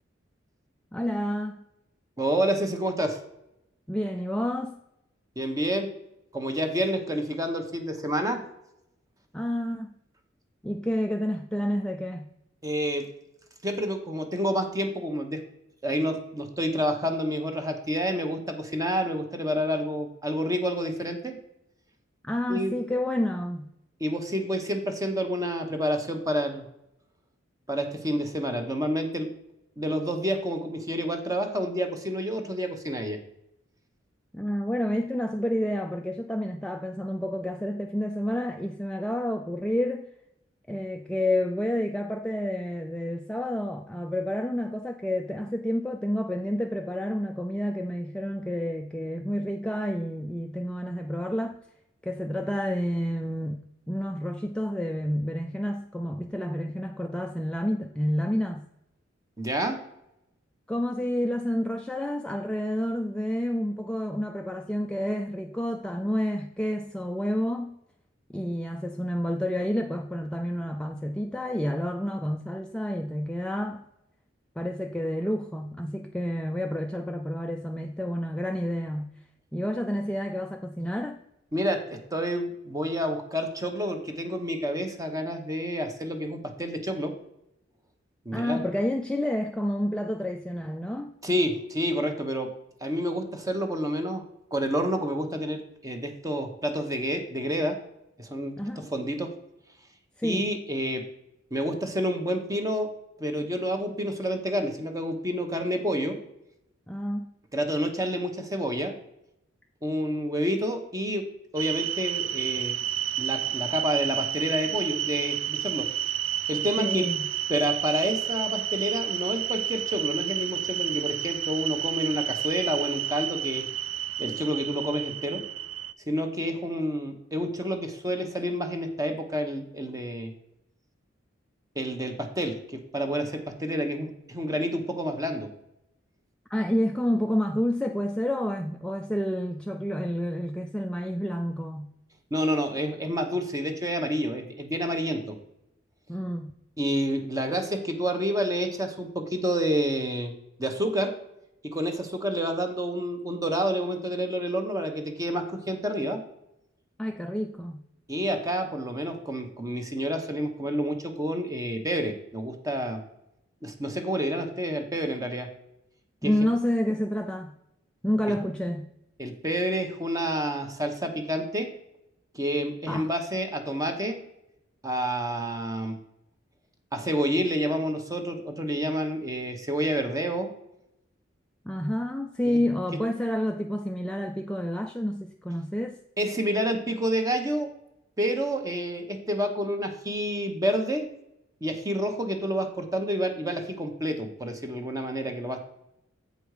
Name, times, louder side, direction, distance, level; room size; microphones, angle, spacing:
voice 1, 0.9-1.6 3.9-4.8 9.3-9.9 10.6-12.3 22.2-23.7 34.3-40.1 40.7-51.6 52.0-53.6 53.9-58.7 60.7-67.7 68.3-73.8 74.6-79.1 79.5-81.2 88.3-91.1 98.6-98.9 100.2-100.5 106.9-107.3 116.8-117.3 136.5-141.9 146.1-146.5 157.0-157.8 166.2-167.5 168.0-168.9 172.9-173.1 181.7-186.0, equal, 5° left, 0.3 m, -29 dB
voice 2, 2.2-3.2 5.4-5.9 6.3-8.4 12.6-13.1 13.6-15.4 15.8-21.4 22.5-22.8 24.0-26.6 27.7-29.3 29.8-33.2 59.4-59.8 81.5-87.1 88.2-88.6 91.2-92.5 92.8-94.2 94.5-97.8 98.2-98.5 98.9-99.3 100.2-101.0 101.5-102.9 103.2-106.2 107.5-108.9 109.8-111.2 111.5-112.8 113.2-115.9 116.5-117.0 117.5-123.6 124.2-125.4 126.1-130.3 131.7-135.5 142.3-145.3 146.8-150.3 150.6-151.1 151.6-156.2 158.1-163.0 163.6-165.5 166.2-166.3 168.3-168.4 169.2-171.7 172.3-174.2 174.8-176.0 176.9-180.5 182.5-182.6 186.2-187.7 188.2-191.1 191.6-195.6, equal, 20° right, 1.0 m, -29 dB
sound 1, 111.6-125.9, right 11 dB, 75° right, 0.3 m, -30 dB
8.0 x 5.2 x 4.8 m
head